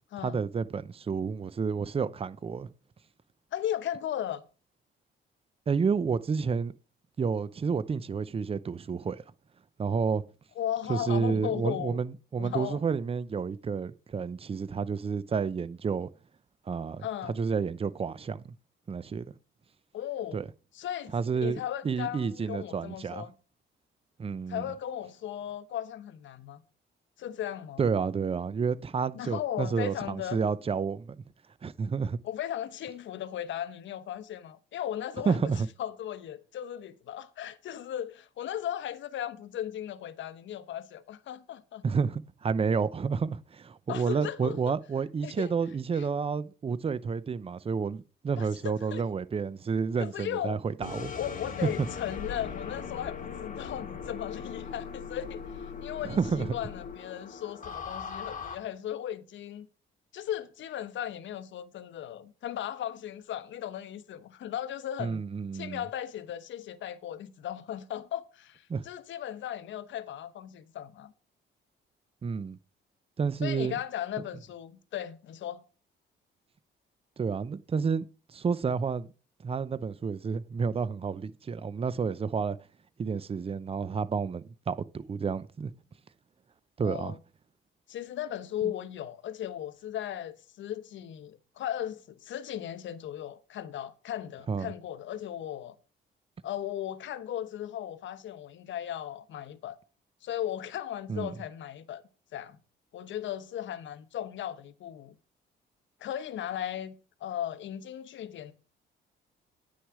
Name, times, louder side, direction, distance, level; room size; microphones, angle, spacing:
voice 1, 0.2-2.7 5.7-6.7 7.2-9.2 9.8-10.2 10.9-16.1 16.7-18.5 18.9-19.3 20.3-20.4 21.1-21.6 21.8-23.2 24.2-24.6 27.8-31.2 31.6-32.2 35.3-35.7 41.8-51.1 51.6-51.7 56.0-56.5 65.0-65.8 68.7-68.9 72.2-72.6 73.2-73.8 77.2-78.1 78.3-79.1 79.4-82.6 83.0-85.7 86.8-87.2 88.6-88.7 94.5-94.7 101.1-101.3, right 5 dB, 30° right, 0.6 m, -30 dB
voice 2, 3.5-4.4 10.6-12.0 12.4-12.8 17.0-17.4 19.9-20.4 20.7-21.1 21.4-23.3 24.5-26.6 27.2-27.8 29.1-30.4 32.2-41.8 43.9-44.7 45.2-45.5 45.9-46.1 48.3-49.1 50.0-50.6 51.1-59.7 60.1-65.2 65.5-71.1 73.4-75.6 86.8-87.2 87.9-95.7 96.4-99.8 100.2-102.0 102.3-102.6 102.9-105.1 106.0-106.9 107.2-108.5, left 11 dB, 70° left, 1.0 m, -36 dB
sound 1, 50.8-58.5, left 6 dB, 40° left, 2.3 m, -39 dB
9.8 x 6.3 x 4.8 m
cardioid pair, 90°, 20 cm